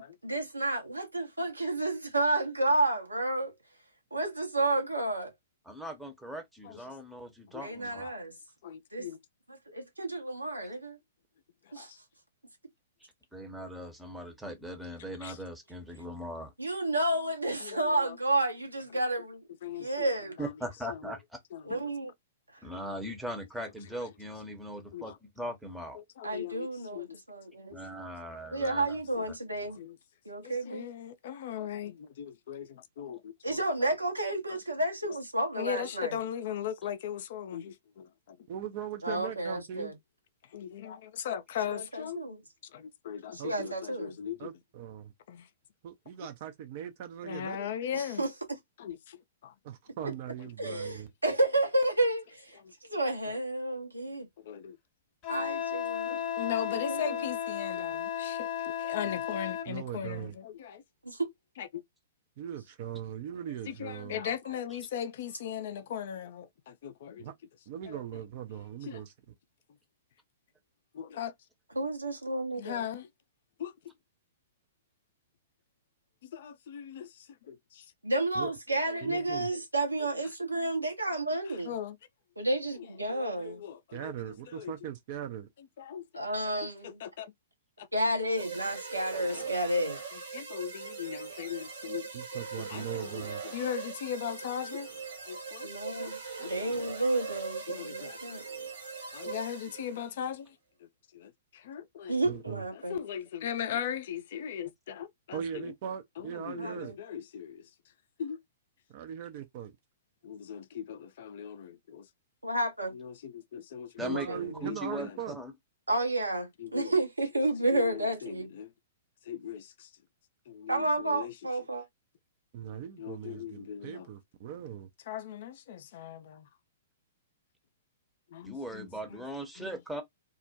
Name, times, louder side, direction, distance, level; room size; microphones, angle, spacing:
voice 1, 0.0-3.5 4.1-5.3 7.6-8.3 8.9-9.1 9.7-11.0 11.7-11.9 16.6-19.4 19.8-20.4 21.6-22.1 26.2-27.8 28.5-29.8 30.2-30.9 33.4-36.2 39.0-39.9 41.7-42.4 43.3-44.1 47.9-48.3 50.6-54.3 55.3-56.3 56.9-57.0 61.0-61.3 71.8-72.9 78.0-81.7 82.4-83.6 86.1-87.0 87.9-90.0 95.6-98.4 102.1-103.0 106.6-107.0 112.4-113.0 114.0-114.7 115.9-118.5 120.7-121.8, right 1 dB, 85° right, 0.8 m, -31 dB
voice 2, 5.7-8.1 13.3-16.5 20.4-21.2 22.6-26.0 27.7-29.0 29.3-29.4 114.0-114.3 114.6-115.5 128.4-130.0, equal, 5° right, 0.7 m, -39 dB
voice 3, 7.5-8.2 8.6-9.2 11.6-12.0 15.0-15.4 17.6-18.2 19.6-20.5 20.9-21.1 21.5-21.9 23.9-24.1 24.9-25.2 25.9-27.2 29.2-29.3 29.8-30.0 30.4-33.9 34.5-34.6 35.5-38.4 40.4-42.2 42.6-44.5 45.3-45.5 47.2-48.3 48.8-49.5 50.4-50.8 52.6-52.7 53.3-53.4 54.4-54.8 56.1-60.8 61.6-61.8 63.7-67.3 67.9-68.0 68.8-69.0 70.9-71.3 72.6-73.1 73.6-73.7 76.2-77.9 78.9-79.6 81.5-82.0 82.8-82.9 83.1-84.1 84.5-84.9 85.8-87.3 87.8-87.9 89.1-89.4 90.1-92.1 92.7-94.9 95.3-95.7 96.0-96.1 96.4-96.5 97.7-98.3 99.1-102.4 102.7-105.7 106.2-107.7 108.2-108.4 110.2-112.1 112.9-115.2 116.6-116.9 117.7-118.7 119.2-119.9 120.5-121.3 123.0-124.1 125.1-126.5 128.3-129.3 129.6-129.8, left 9 dB, 50° left, 0.4 m, -39 dB
voice 4, 38.5-39.9 43.4-43.7 44.4-45.1 45.8-47.7 49.6-51.1 59.7-60.4 62.4-64.2 67.2-67.3 67.7-69.1 78.3-78.5 79.0-79.5 83.9-85.5 92.1-93.5 102.2-102.7 105.3-106.9 108.9-109.7 114.0-115.4 122.5-124.9, right 9 dB, 40° right, 0.4 m, -40 dB
Wind instrument woodwind instrument, 55.2-59.7, left 9 dB, 30° left, 0.9 m, -34 dB
sound 1, 88.4-100.1, right 5 dB, 65° right, 1.2 m, -41 dB
2.3 x 2.0 x 2.8 m
figure-of-eight pair, 110°, 0 cm